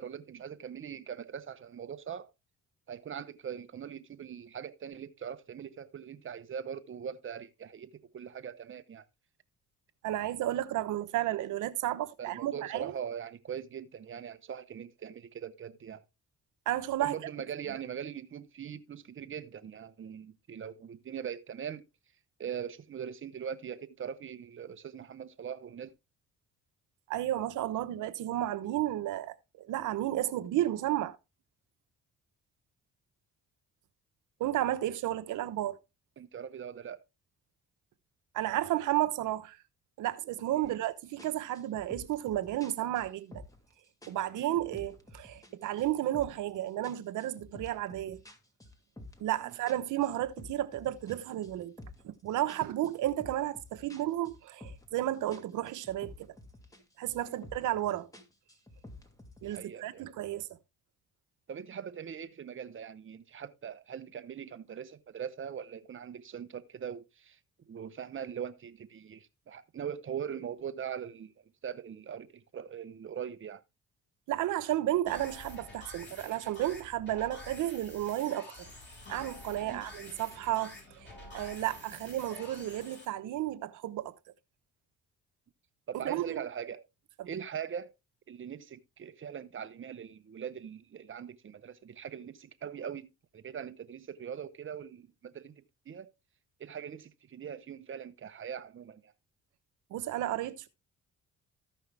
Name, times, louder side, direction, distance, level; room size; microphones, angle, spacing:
voice 1, 0.0-2.3 2.9-9.0 12.2-16.0 17.0-21.9 22.4-25.9 36.2-37.0 40.6-40.8 44.3-44.5 57.3-57.4 59.4-60.1 61.5-67.4 67.7-71.3 71.6-73.6 79.5-79.8 85.9-86.8 87.3-87.9 88.3-96.1 96.6-99.1, right 8 dB, 40° right, 0.9 m, -41 dB
voice 2, 10.0-12.9 16.7-17.1 27.1-31.2 34.4-35.8 38.3-39.6 40.0-43.4 44.1-48.2 49.2-51.7 52.0-56.3 57.0-58.1 59.4-60.5 74.3-78.7 79.1-84.1 85.9-86.4 87.2-87.3 99.9-100.7, right 13 dB, 80° right, 1.0 m, -32 dB
sound 1, 40.6-40.9 41.2-43.7 44.0-45.5 45.8-46.5 46.8-49.3 49.7-52.2 52.5-55.0 55.3-56.8 57.1-57.8 58.1-59.6, left 1 dB, 10° left, 1.9 m, -51 dB
sound 2, 75.1-83.1, left 1 dB, 35° left, 5.5 m, -48 dB
14.5 x 5.6 x 3.4 m
cardioid pair, 90°, 30 cm